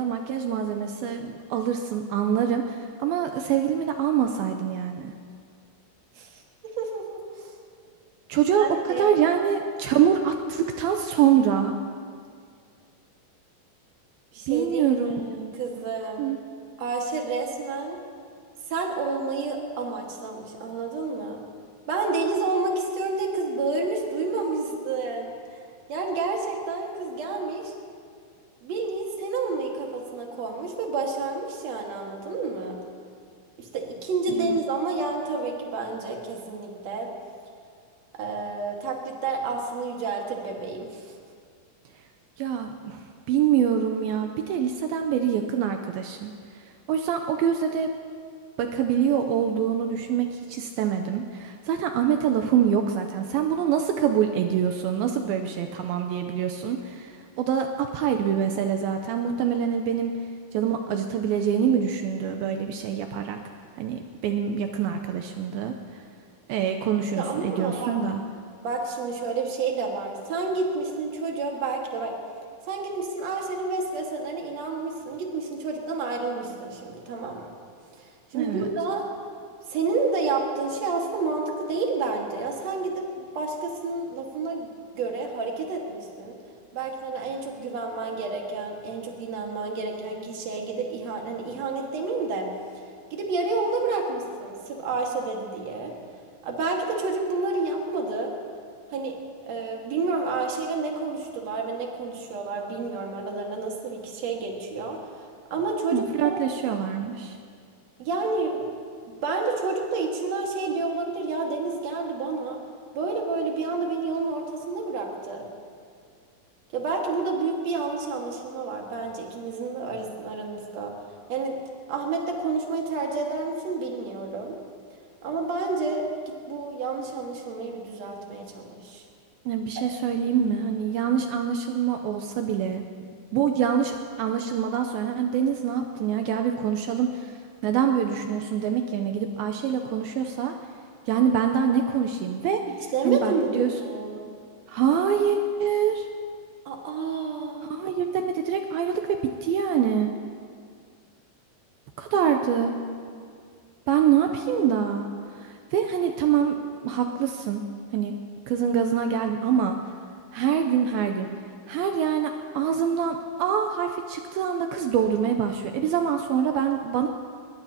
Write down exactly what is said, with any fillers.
makyaj malzemesi alırsın, anlarım. Ama sevgilimi de almasaydın yani. Çocuğa o kadar yani çamur attıktan sonra... Bir şey bilmiyorum. Kızım. Ayşe resmen sen olmayı amaçlamış, anladın mı? Ben Deniz olmak istiyorum diye kız bağırmış, duymamışsın. Yani gerçekten kız gelmiş, bildiğin sen olmayı kafasına koymuş ve başarmış yani, anladın mı? İşte ikinci Deniz ama yani tabii ki bence kesinlikle ee, taklitler aslında yüceltir bebeğim. Ya bilmiyorum ya, bir de liseden beri yakın arkadaşım. O yüzden o gözle de bakabiliyor olduğunu düşünmek hiç istemedim. Zaten Ahmet'e lafım yok zaten. Sen bunu nasıl kabul ediyorsun? Nasıl böyle bir şey tamam diyebiliyorsun? O da apayrı bir mesele zaten. Muhtemelen benim canımı acıtabileceğini mi düşündü böyle bir şey yaparak? Hani benim yakın arkadaşımdı. Ee, konuşuyorsun, ya ediyorsun da. Bak şimdi şöyle bir şey de var. Sen gitmişsin çocuğa, belki de bak. Sen gitmişsin Ayşe'nin vesveselerine inanmışsın. Gitmişsin çocuktan ayrılmışsın şimdi, tamam mı? Şimdi evet. Burada senin de yaptığın şey aslında mantıklı değil bence. Ya sen gidip başkasının lafına göre hareket etmişsin. Belki de en çok güvenmen gereken, en çok inanman gereken kişiye gidip ihanet, hani ihanet demeyeyim de gidip yarı yolda bırakmışsın sırf Ayşe dedi diye. Belki de çocuk bunları yapmadı. Hani e, bilmiyorum Ayşe ile ne konuştular ve ne konuşuyorlar bilmiyorum, aralarında nasıl bir şey geçiyor. Ama çocuk... Flörtleşiyorlarmış. Yani bence çocuk da içinden şey diyor olabilir, ya Deniz geldi bana böyle böyle bir anda beni yolun ortasında bıraktı. Ya belki burada büyük bir yanlış anlaşılma var bence ikimizin de aramızda. Yani Ahmet'le konuşmayı tercih eder misin bilmiyorum. Ama bence git bu yanlış anlaşılmayı bir düzeltmeye çalış. Yani bir şey söyleyeyim mi? Hani yanlış anlaşılma olsa bile bu yanlış anlaşılmadan sonra Deniz ne yaptın ya, gel bir konuşalım. Neden böyle düşünüyorsun demek yerine gidip Ayşe ile konuşuyorsa yani benden ne konuşayım ve hani bak diyorsun. Hayır. Aa, hayır demedi, direkt ayrıldık ve bitti yani. Bu kadardı. Ben ne yapayım da? Ve hani tamam haklısın. Hani kızın gazına geldim ama her gün her gün her yani ağzımdan A harfi çıktığı anda kız doldurmaya başlıyor. E bir zaman sonra ben bana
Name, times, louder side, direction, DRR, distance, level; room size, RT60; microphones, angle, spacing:
voice 1, 0.0-5.1 8.3-11.7 14.5-15.9 16.2-16.4 34.3-34.6 42.4-43.0 43.3-46.3 46.9-47.9 48.6-60.1 60.5-63.4 63.8-65.7 66.5-68.2 78.3-78.7 105.9-107.4 129.5-132.8 133.3-137.3 137.6-140.5 141.1-142.6 143.0-143.7 144.7-146.1 147.7-150.1 152.0-152.7 153.9-155.1 155.4-156.6 156.8-157.6 157.9-158.2 158.5-159.8 160.3-161.3 161.7-167.1, right 8 dB, 80° right, 5 dB, 2.5 m, -25 dB
voice 2, 6.8-7.5 8.6-9.2 14.3-16.3 16.8-18.0 18.7-21.4 21.9-25.6 25.9-27.7 28.6-32.8 33.6-37.1 38.2-41.1 67.2-67.9 68.6-72.2 72.7-77.5 78.3-79.0 79.7-84.7 84.9-86.4 86.7-92.5 93.1-95.9 96.4-98.3 98.9-99.2 99.5-105.0 105.5-106.4 108.0-108.6 109.1-112.6 112.9-115.5 116.7-120.9 121.3-121.6 121.9-124.6 125.2-129.0 142.7-144.3 146.7-147.8 153.0-153.3, right 3 dB, 50° right, 0 dB, 2.6 m, -29 dB
24.0 x 21.0 x 2.8 m, 2.2 s
omnidirectional pair, 4.4 m